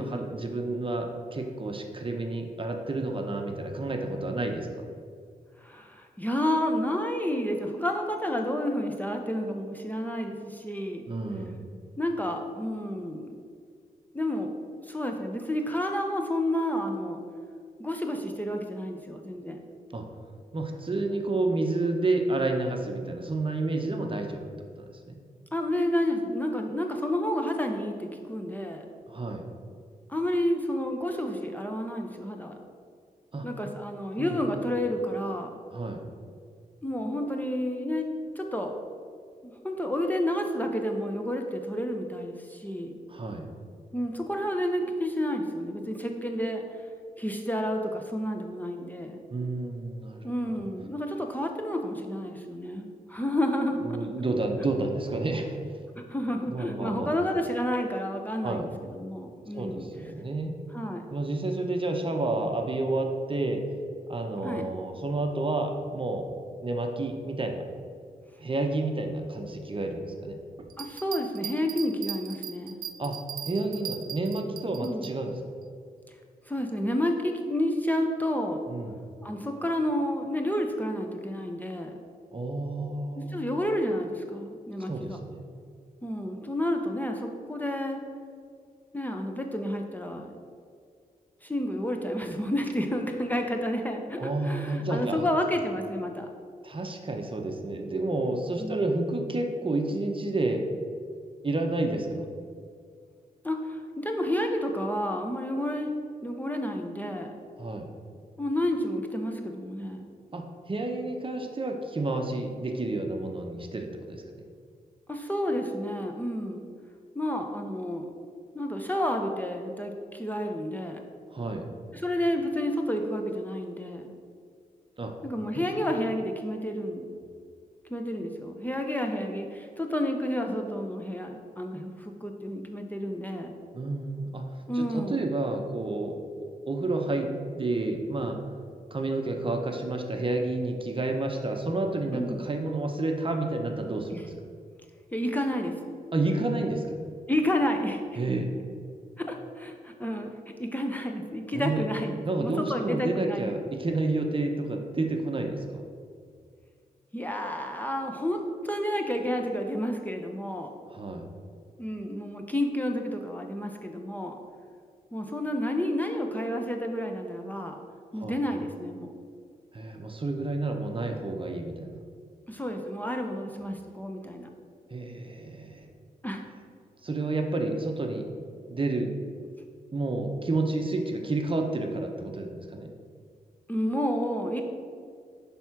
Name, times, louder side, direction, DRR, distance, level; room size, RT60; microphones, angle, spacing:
voice 1, 0.0-4.9 11.1-11.6 19.9-20.1 20.5-25.2 29.1-29.4 33.3-33.5 34.2-34.4 35.7-36.0 43.1-43.5 49.3-50.3 53.8-55.8 56.5-57.1 58.4-58.7 59.5-60.5 61.1-63.6 64.1-66.3 66.6-67.6 68.4-70.7 73.0-73.2 73.4-75.3 78.7-79.0 82.3-83.4 84.8-85.4 94.2-95.2 96.6-100.6 101.4-102.3 107.6-107.9 110.3-114.2 121.3-121.7 125.0-125.1 125.5-125.9 133.7-134.4 134.7-136.2 136.6-138.4 138.9-144.3 146.1-147.0 148.2-148.5 151.5-151.8 152.2-155.8 160.9-161.3 168.1-168.4 169.7-172.0 174.9-175.9 177.0-178.3 178.7-179.1 179.9-182.9, right 2 dB, 35° right, 3 dB, 0.7 m, -30 dB
voice 2, 5.6-11.0 12.0-13.3 14.1-14.5 14.8-17.2 17.8-19.6 25.5-28.8 30.1-32.6 33.4-35.5 36.8-38.1 38.4-38.7 39.4-42.9 43.9-46.6 47.2-49.2 50.2-54.0 56.0-59.9 60.7-61.1 64.4-64.6 70.8-72.8 74.8-75.0 76.5-78.6 79.2-81.9 83.1-85.2 86.0-88.0 88.9-90.4 91.4-96.3 98.6-98.8 103.4-105.9 106.2-107.4 108.4-110.1 115.1-116.7 117.1-118.1 118.5-121.0 121.9-124.1 125.2-127.1 127.9-133.5 134.7-135.2 142.1-142.4 144.1-144.2 145.1-145.7 147.3-148.2 149.2-153.5 157.1-160.7 161.8-164.4 165.1-167.8 168.1-169.1 172.5-174.5 176.2-176.5 183.7-184.6, equal, 10° left, 3 dB, 0.7 m, -30 dB
sound 1, 70.7-75.1, right 8 dB, 70° right, 0.5 m, -38 dB
6.1 x 3.5 x 5.8 m, 2.1 s
cardioid pair, 65°, 15 cm